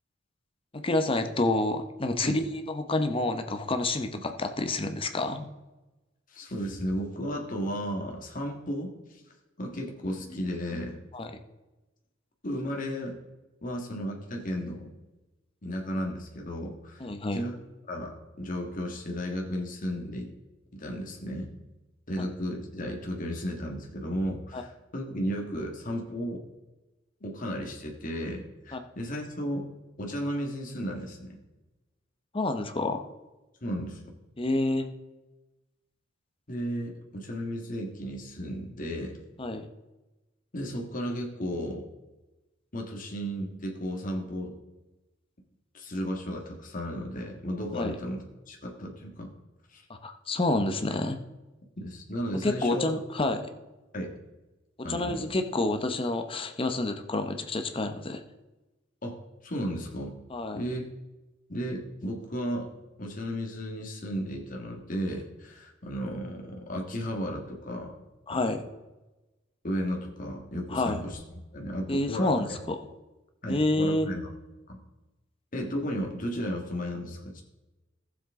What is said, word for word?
あきらさん、えっと、なんかはい。釣りの他にも、なんか他の趣味とかってあったりするんですか？そうですね。僕はあとは散歩が結構好きで、はい。生まれはその秋田県の田舎なんですけど、はい、はい。じゅうはちから上京して大学に住んでいたんですね。大はい。学時代、東京に住んでたんですけども、はい。その時によく散歩をかなりしてて、はい。で、最初、お茶の水に住んだんですね。そうなんですか？そうなんですよ。ええ。で、お茶の水駅に住んで、はい。で、そこから結構、まあ、都心でこう散歩する場所がたくさんあるので、まあ、どこはい。歩いても楽しかったというか、あ、そうなんですね。です。なので最初、結構お茶の、はい。はい、お茶の水あの、結構私の今住んでるところめちゃくちゃ近いので。あ、そうなんですか。えはい。ーで、僕はお茶の水に住んでいたので、あの、秋葉原とか、はい。上野とか、よく散は歩してましたね。あと、い。ええ、そうなんです後楽園、か？はい、後楽ええ。園とか。え、どこに、どちらにお住まいなんですか？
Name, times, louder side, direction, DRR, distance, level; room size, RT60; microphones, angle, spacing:
voice 1, 0.7-5.5 11.1-11.3 17.0-17.4 24.5-24.6 28.7-28.8 32.3-33.1 34.4-34.9 39.4-39.7 47.7-47.9 49.9-51.2 52.4-53.5 54.9-58.2 60.3-60.6 68.3-68.6 70.7-71.0 71.9-72.8 73.5-74.1, left 2 dB, 25° left, 7 dB, 0.8 m, -28 dB
voice 2, 6.3-9.2 9.6-11.0 12.4-13.2 13.6-14.9 15.6-17.1 17.3-17.5 17.9-20.3 20.7-21.5 22.1-26.4 27.2-29.6 30.0-31.4 33.6-34.0 36.5-39.2 40.5-41.8 42.7-44.5 45.7-49.3 49.7-49.8 51.8-53.0 53.9-54.1 54.8-55.3 59.0-60.2 60.5-60.8 61.5-62.7 63.0-67.9 68.3-68.4 69.6-71.2 71.5-72.6 73.4-74.3 74.7-74.8 75.5-77.4, equal, 40° left, 1 dB, 1.6 m, -34 dB
15.0 x 7.5 x 3.6 m, 1.1 s
head